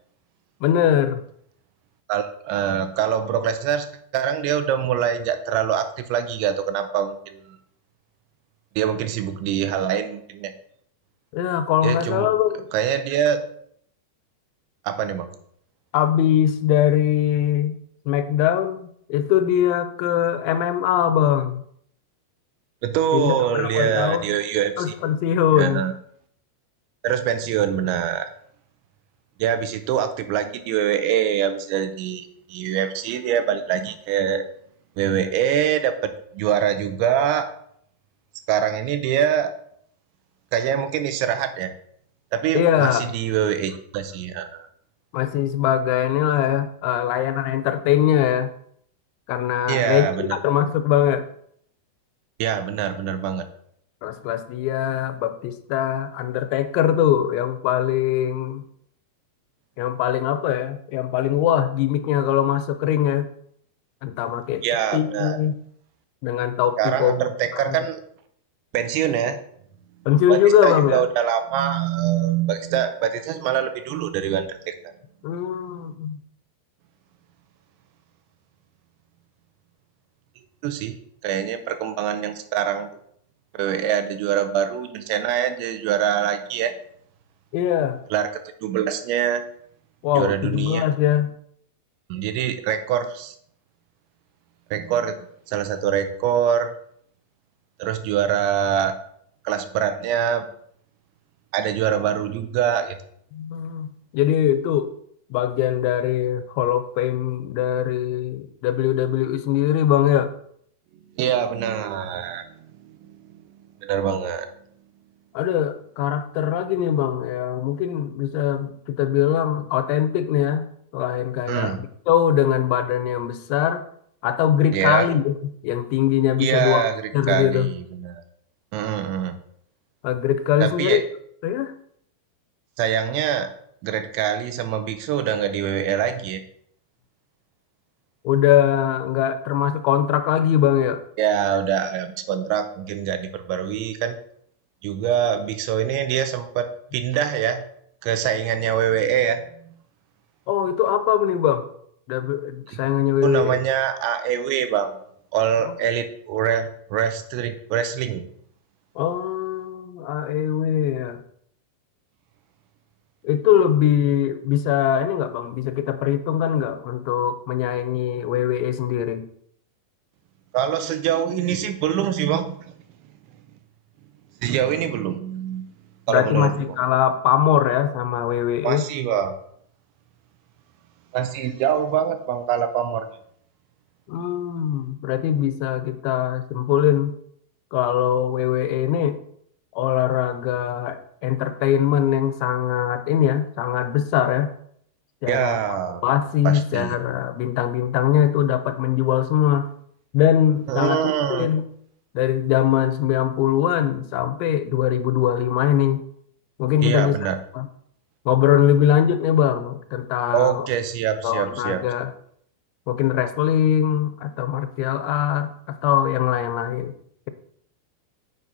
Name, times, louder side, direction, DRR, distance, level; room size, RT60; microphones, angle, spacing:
voice 1, 0.6-1.2 11.3-12.7 15.9-17.8 18.1-21.6 23.1-24.4 24.8-25.8 42.5-43.1 45.1-48.5 49.3-51.3 54.0-58.6 59.8-63.3 64.0-64.7 64.9-65.6 66.2-67.1 67.5-67.8 70.1-71.0 75.2-76.2 87.5-88.0 90.0-91.3 103.3-104.9 105.3-110.3 115.3-120.6 120.9-123.8 124.2-126.9 127.1-127.7 130.0-131.0 131.4-131.7 138.2-141.0 150.5-151.7 152.1-153.6 155.7-155.8 159.0-161.2 163.2-169.2 176.1-178.8 184.1-187.2 187.7-189.2 189.8-194.5 195.2-195.6 196.0-199.7 200.1-201.6 202.2-206.0 206.6-207.2 207.5-207.7 208.3-210.6 211.2-212.1 212.9-216.9, left 11 dB, 85° left, 11 dB, 3.0 m, -21 dB
voice 2, 2.1-3.9 4.1-7.4 8.8-10.5 11.8-12.3 12.7-13.4 14.8-15.3 22.8-24.9 25.6-25.9 27.0-28.3 29.4-34.5 35.0-37.5 38.5-39.5 40.5-41.7 42.3-44.7 49.7-50.4 52.4-53.4 64.6-65.4 66.8-68.0 68.7-69.4 70.3-74.7 80.6-81.0 81.2-82.9 83.5-86.7 88.1-88.3 88.6-89.4 90.2-90.8 92.1-93.3 94.7-96.7 97.8-98.9 99.5-100.5 101.5-103.0 111.2-112.4 113.1-113.2 113.8-114.5 121.5-121.8 124.7-125.1 126.4-126.9 127.3-128.2 128.7-129.4 130.6-131.0 132.8-133.5 133.8-136.4 141.2-144.2 144.8-147.6 148.0-149.4 153.2-155.0 155.3-158.3 170.5-172.6 174.4-175.7 176.1-176.5 178.6-179.4 181.1-183.1 195.3-196.1 196.4-197.0 200.7-201.5 206.8-207.4 210.3-211.8, right 9 dB, 85° right, 9 dB, 2.9 m, -24 dB
9.3 x 7.5 x 2.8 m, 0.66 s
omnidirectional pair, 5.3 m